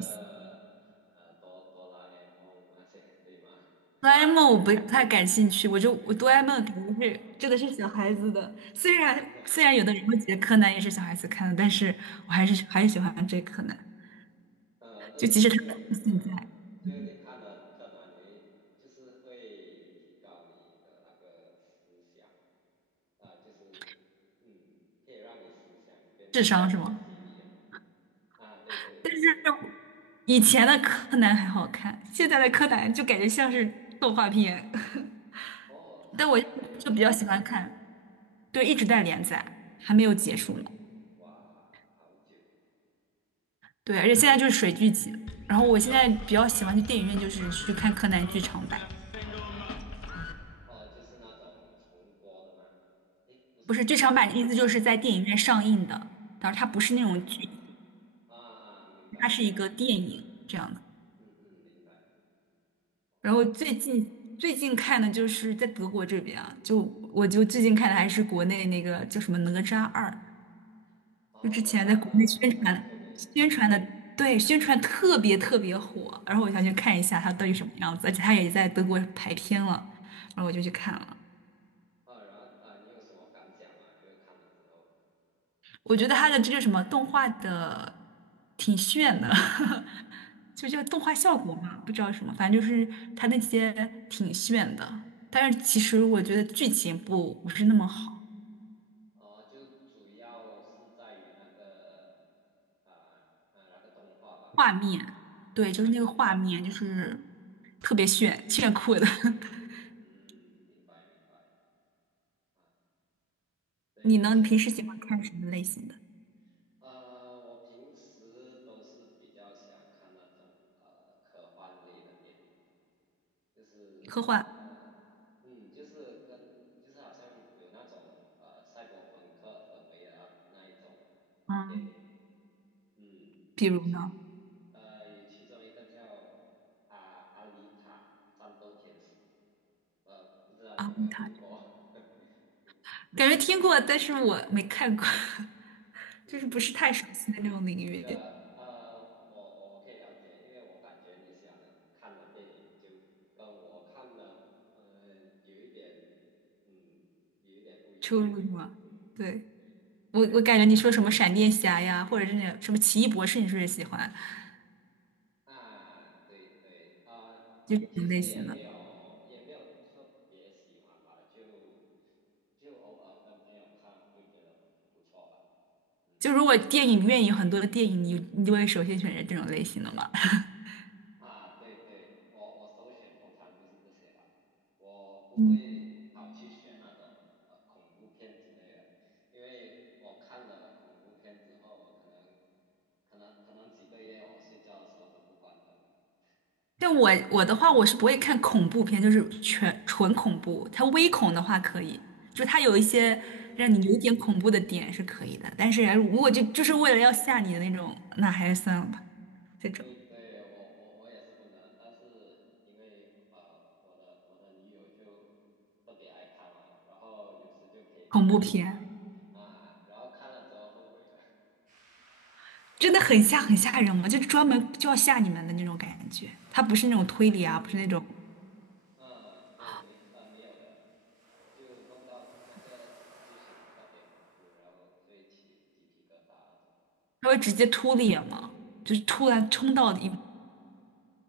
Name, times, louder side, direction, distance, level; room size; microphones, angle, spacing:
voice 1, 0.0-3.7 3.9-4.2 6.0-6.3 7.0-7.3 9.2-9.7 14.8-16.4 16.8-18.5 18.8-22.4 23.2-23.8 24.4-24.8 25.0-27.5 28.4-29.4 35.7-37.5 40.1-40.6 41.2-42.5 50.7-52.7 53.3-53.8 54.5-54.7 56.7-57.7 58.3-59.7 60.1-60.2 61.2-62.0 63.1-63.6 71.3-73.3 82.1-84.8 90.6-91.1 99.1-102.1 102.8-103.2 103.5-104.6 104.9-105.2 105.5-106.2 108.2-108.6 110.0-111.5 112.6-112.7 114.0-114.7 116.4-116.5 116.8-122.4 123.6-124.9 125.4-131.1 131.5-132.0 132.9-134.0 134.7-136.4 136.9-138.1 138.4-139.1 140.0-142.7 146.2-146.9 147.9-153.0 153.4-154.4 154.8-156.1 156.6-157.0 157.4-158.3 158.8-159.1 159.5-159.8 165.5-171.8 172.6-175.4 176.0-176.3 181.2-184.3 184.8-185.8 186.1-192.4 193.1-195.9 196.2-196.4 203.2-203.7 209.7-212.4 212.6-215.3 215.9-218.8 219.1-221.3 222.0-222.2 227.2-228.0 229.0-230.8 231.5-232.9 233.2-236.6, right 1 dB, 20° right, 5.5 m, -54 dB
voice 2, 4.0-13.8 15.2-15.6 16.1-16.4 26.3-27.0 28.7-29.6 30.3-33.7 34.0-35.7 36.2-36.4 36.9-37.7 38.5-39.5 39.8-40.7 43.9-45.2 45.5-48.8 53.7-56.0 56.4-57.5 59.2-60.2 60.5-60.8 63.2-64.1 64.4-70.2 71.4-72.8 73.4-81.1 85.9-87.9 88.6-90.3 90.6-95.0 95.3-98.1 104.6-105.2 105.6-107.2 107.8-109.8 114.0-115.9 124.1-124.4 131.5-131.9 133.6-134.2 140.8-141.3 142.9-145.5 146.0-147.0 147.3-148.0 158.1-158.7 159.2-159.4 160.1-164.5 167.7-168.4 176.2-180.8 185.4-185.8 196.8-202.0 202.4-209.0 209.6-209.8 218.1-218.8 222.4-222.5 222.8-228.0 229.7-229.8 237.2-238.5 238.9-240.2, right 7 dB, 65° right, 0.4 m, -25 dB
sound 1, 45.3-50.3, left 3 dB, 70° left, 1.2 m, -39 dB
sound 2, 221.7-234.6, right 2 dB, 40° right, 5.7 m, -59 dB
29.5 x 18.5 x 4.9 m
head